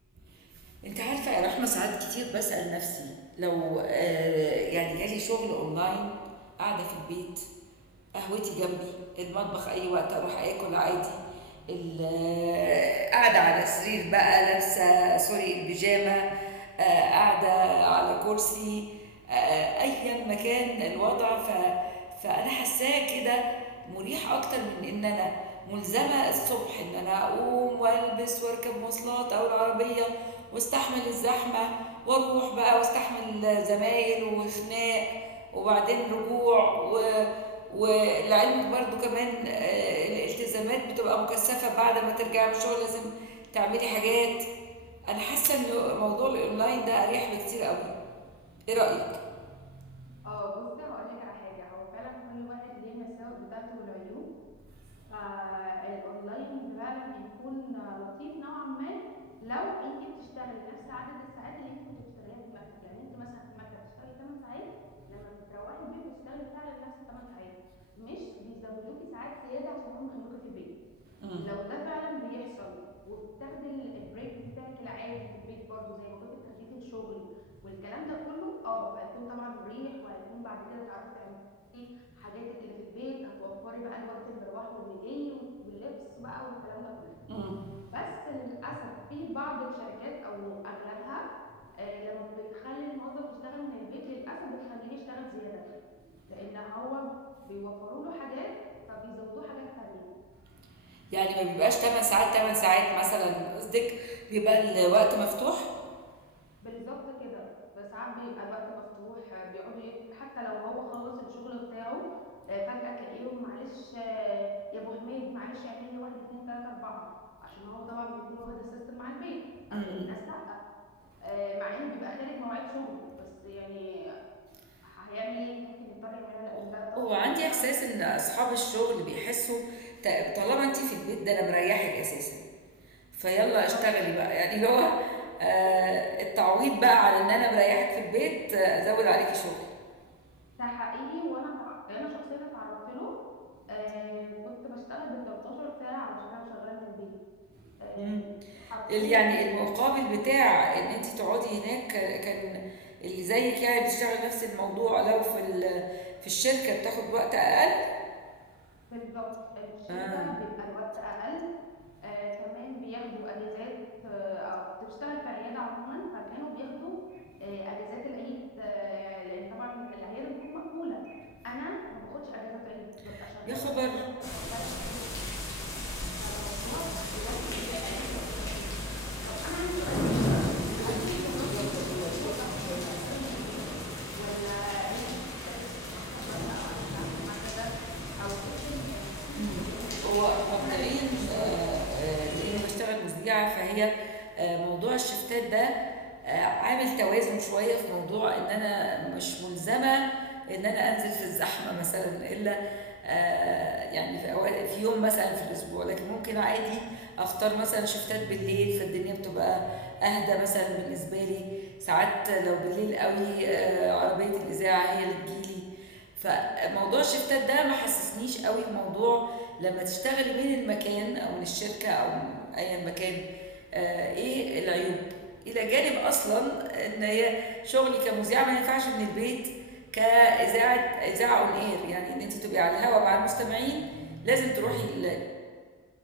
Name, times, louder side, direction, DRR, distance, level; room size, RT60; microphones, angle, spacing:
voice 1, 0.8-6.1 6.6-7.5 8.1-35.2 35.5-44.4 45.0-47.9 48.7-49.2 49.7-50.3 64.0-64.1 71.2-71.4 87.3-87.9 101.1-105.7 119.7-120.1 126.5-126.6 127.0-132.4 133.2-139.6 148.0-148.2 148.6-157.9 159.9-160.3 173.5-173.9 180.8-181.0 189.4-189.6 190.0-195.9 196.2-225.0 225.4-229.4 229.9-235.2, right 3 dB, 50° right, 4 dB, 0.4 m, -27 dB
voice 2, 50.2-54.2 55.1-59.0 59.4-64.7 65.1-67.5 68.0-70.7 71.3-72.8 73.1-77.3 77.6-81.4 81.7-81.9 82.2-87.1 87.9-91.3 91.8-95.7 96.3-97.1 97.4-98.5 98.9-100.1 106.6-107.5 107.7-112.0 112.5-117.1 117.4-119.4 119.7-120.6 121.2-124.2 124.8-127.7 133.4-133.8 135.6-135.8 140.6-143.1 143.7-147.1 147.8-149.7 158.9-159.3 159.5-161.5 162.0-163.7 164.0-167.0 167.4-171.0 171.4-175.3 176.2-178.7 179.2-183.6 184.1-187.7 188.1-190.9 216.4-216.6, left 1 dB, 90° left, -2 dB, 0.8 m, -39 dB
sound 1, 174.2-192.7, left 1 dB, 15° left, 0.4 m, -35 dB
4.0 x 3.3 x 2.7 m, 1.5 s
head